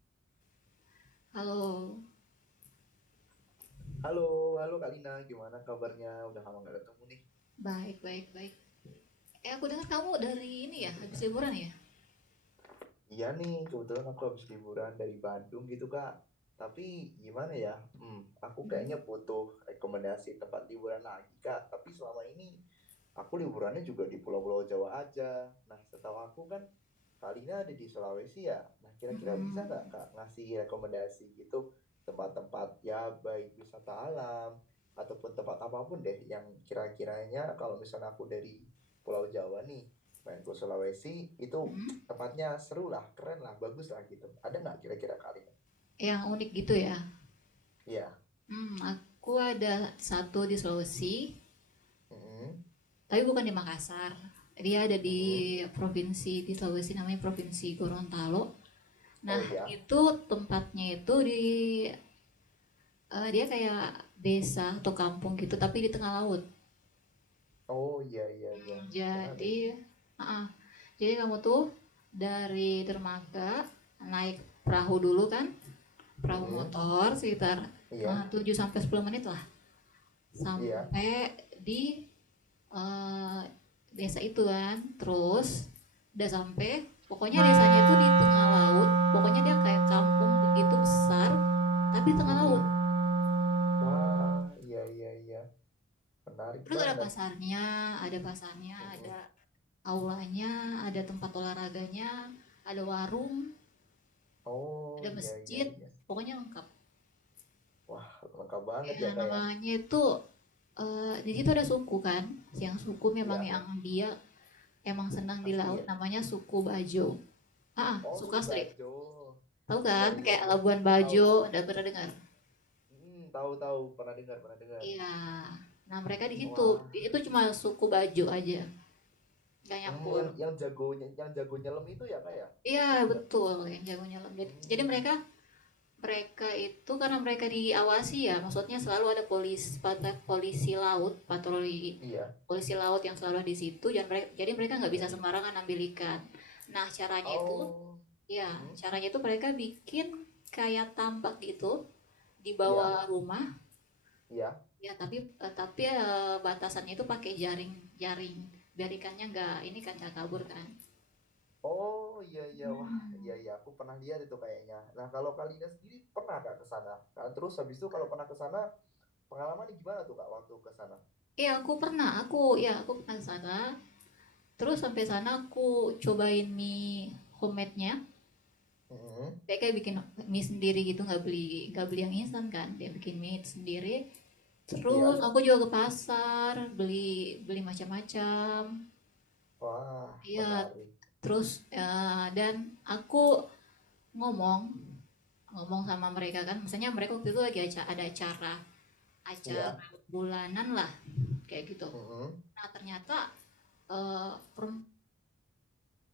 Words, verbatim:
Halo, Halo, halo Kak Lina, gimana kabarnya? Udah lama nggak ketemu nih. baik, baik, baik. Eh, aku dengar kamu dari ini ya, habis liburan ya? Iya nih, kebetulan aku habis liburan dari Bandung gitu Kak. Tapi gimana ya? Hmm, aku kayaknya butuh rekomendasi tempat liburan lagi Kak. Tapi selama ini aku liburannya juga di Pulau-Pulau Jawa aja. Nah, setahu aku kan Kak Lina ada di Sulawesi ya. Nah, kira-kira bisa Mm-mm. nggak Kak ngasih rekomendasi gitu tempat-tempat ya baik wisata alam ataupun tempat apapun deh yang kira-kiranya kalau misalnya aku dari Pulau Jawa nih main ke Sulawesi itu Mm-mm. tempatnya seru lah, keren lah, bagus lah gitu. Ada nggak kira-kira kali? Yang unik gitu ya. Iya. Hmm, aku ada satu di Sulawesi, Mm-mm. tapi bukan di Makassar. Dia ada di Mm-mm. provinsi di Sulawesi namanya Provinsi Gorontalo. Nah, Oh iya. itu tempatnya itu di eh, dia kayak desa atau kampung gitu, tapi di tengah laut. Oh iya iya iya. Menarik. Jadi, ah, jadi kamu tuh dari dermaga naik perahu dulu kan, perahu Mm-mm. motor sekitar eh, Iya. tujuh sampai sepuluh menit lah Iya. sampai di eh, desa itu kan. Terus udah sampai, pokoknya desanya itu di tengah laut. Pokoknya dia kayak kampung begitu besar, tapi di tengah laut. Mm-mm. Wah, iya iya iya. Menarik Terus ada banget. pasarnya, ada pasarnya, ada Mm-mm. aulanya, ada tempat olahraganya, ada warung, Oh ada iya iya masjid, iya. pokoknya lengkap. Wah, lengkap banget Ya, ya Kak ya. namanya itu eh, di situ ada suku kan, yang suku memang Iya. yang dia emang senang di Asli laut, ya. namanya suku Bajo. Ah, Oh, suku suku Astri. Bajo. Tahu Iya kan? iya Kayak iya. Labuan Tahu Bajo, tahu. udah pernah dengar? Hmm, tahu tahu. Pernah dengar, pernah dengar. Iya. Nah, mereka di situ. Wah. Di situ cuma suku Bajo aja, gak Hmm, nyampur. yang yang jagonya yang jago nyelam itu ya Kak ya? Iya, betul, yang jago nyelam. Jadi, jadi Hmm. mereka mereka itu karena mereka diawasi ya, maksudnya selalu ada polis pat- polisi laut, patroli Iya. polisi laut yang selalu di situ, dan mereka, jadi mereka nggak bisa Mm-mm. sembarangan ambil ikan. Nah, caranya itu, Oh. ya, Mm-mm. caranya itu mereka bikin kayak tambak gitu di Iya. bawah rumah, Iya. ya tapi eh, tapi eh, batasannya itu pakai jaring jaring biar ikannya nggak ini kan nggak kabur kan. Oh iya iya, wah iya iya, aku pernah lihat itu kayaknya. Nah kalau Kalina sendiri pernah gak ke sana? Nah, terus habis itu kalau pernah ke sana pengalamannya gimana tuh Kak waktu ke sana? Iya, aku pernah, aku ya aku pernah ke sana. Terus sampai sana aku cobain mie homemade-nya. Mm-mm. Dia kayak bikin mie sendiri gitu, nggak beli nggak beli yang instan kan. Dia bikin mie sendiri. Terus Iya. aku juga ke pasar beli beli macam-macam. Wah Iya, menarik. terus eh, dan aku ngomong ngomong sama mereka kan. Misalnya mereka waktu itu lagi aca- ada acara acara Iya. bulanan lah kayak gitu. Mm-mm. Nah, ternyata eh,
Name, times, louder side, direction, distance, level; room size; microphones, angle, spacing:
voice 1, 1.3-2.0 3.8-4.0 7.6-8.5 9.4-11.8 18.6-18.9 29.1-29.8 41.6-41.9 46.0-47.1 48.5-49.0 49.2-51.3 52.4-52.5 53.1-54.3 54.6-58.5 59.2-62.0 63.1-66.4 68.7-69.8 70.2-71.7 72.1-73.7 74.0-75.7 76.2-77.7 78.0-79.5 80.3-82.0 82.7-83.5 83.9-85.7 86.1-91.4 91.9-92.7 96.7-99.3 99.8-102.3 102.7-103.5 105.0-105.6 106.1-106.6 108.9-110.2 110.8-114.2 114.8-117.2 117.8-118.6 119.7-122.1 124.8-128.7 129.6-130.2 132.6-135.2 136.0-142.0 142.5-147.7 148.3-150.2 150.5-151.8 152.4-153.5 154.8-158.5 158.7-160.7 162.6-163.3 171.4-173.8 174.6-178.0 179.5-184.1 184.7-188.8 190.2-190.6 191.2-193.4 194.1-195.0 195.5-198.6 199.3-199.7 200.1-201.9 202.6-203.3 203.9-204.8, left 3 dB, 40° left, 0.8 m, -32 dB
voice 2, 4.0-7.2 10.8-11.3 12.6-12.8 13.1-16.1 16.6-22.6 23.2-26.7 27.2-31.6 32.1-34.6 35.0-38.6 39.0-39.8 40.3-41.7 42.1-45.3 47.9-48.2 52.1-52.6 55.1-55.5 59.3-59.7 67.7-68.8 69.1-69.5 76.3-76.7 77.9-78.2 80.6-80.9 92.3-92.7 93.8-95.5 96.3-97.1 98.8-99.1 104.4-105.9 107.9-109.4 113.2-113.4 115.4-115.8 118.0-119.4 119.9-120.6 121.0-121.4 122.9-124.9 126.4-126.9 129.9-132.5 133.1-133.2 134.4-134.9 142.0-142.3 144.8-145.1 147.2-148.0 148.4-148.8 152.6-152.9 154.3-154.6 161.6-168.7 169.3-171.0 178.9-179.4 184.9-185.2 189.6-190.9 199.4-199.8 201.9-202.4, left 1 dB, 10° left, 0.9 m, -40 dB
Wind instrument woodwind instrument, 87.3-94.5, right 3 dB, 30° right, 0.6 m, -25 dB
7.3 x 2.7 x 5.1 m
head